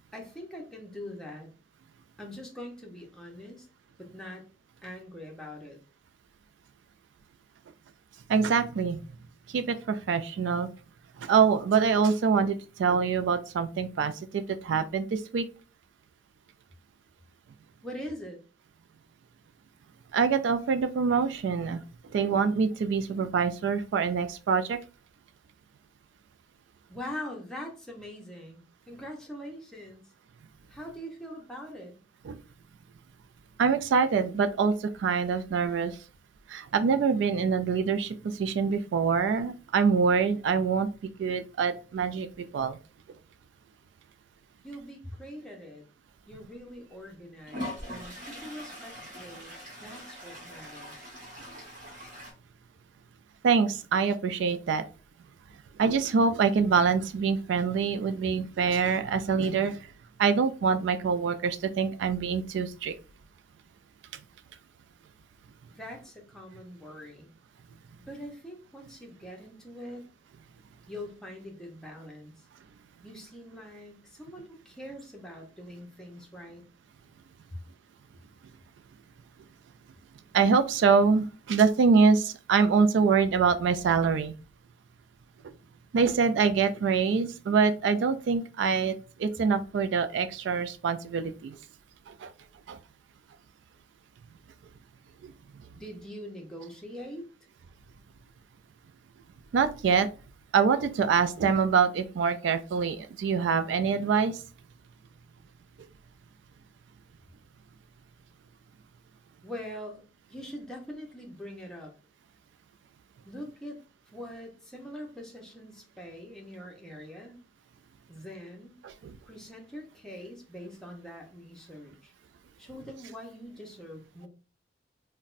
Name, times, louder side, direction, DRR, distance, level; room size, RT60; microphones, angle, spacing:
voice 1, 0.1-1.5 2.2-3.7 4.0-4.4 4.8-5.8 17.8-18.4 26.9-30.1 30.7-32.0 44.6-45.8 46.3-51.1 65.7-67.3 68.1-70.0 70.9-72.5 73.0-76.6 77.5-77.6 95.7-97.3 109.4-111.9 113.2-113.8 114.1-117.4 118.1-118.8 119.3-122.1 122.6-124.3, equal, 5° left, 0 dB, 0.7 m, -43 dB
voice 2, 8.3-9.0 9.5-10.7 11.2-15.4 20.1-21.8 22.1-24.8 32.2-32.4 33.6-36.0 36.5-40.9 41.2-42.8 53.4-54.8 55.8-59.8 60.2-62.9 80.3-84.3 85.9-91.6 92.2-92.3 92.7-92.8 95.2-95.3 99.5-100.1 100.5-104.4 118.8-119.1, right 5 dB, 80° right, 11 dB, 0.3 m, -25 dB
Toilet flush, 46.5-46.6 47.5-52.3, equal, 45° right, 1.3 m, -42 dB
3.9 x 2.1 x 2.5 m, 0.35 s
head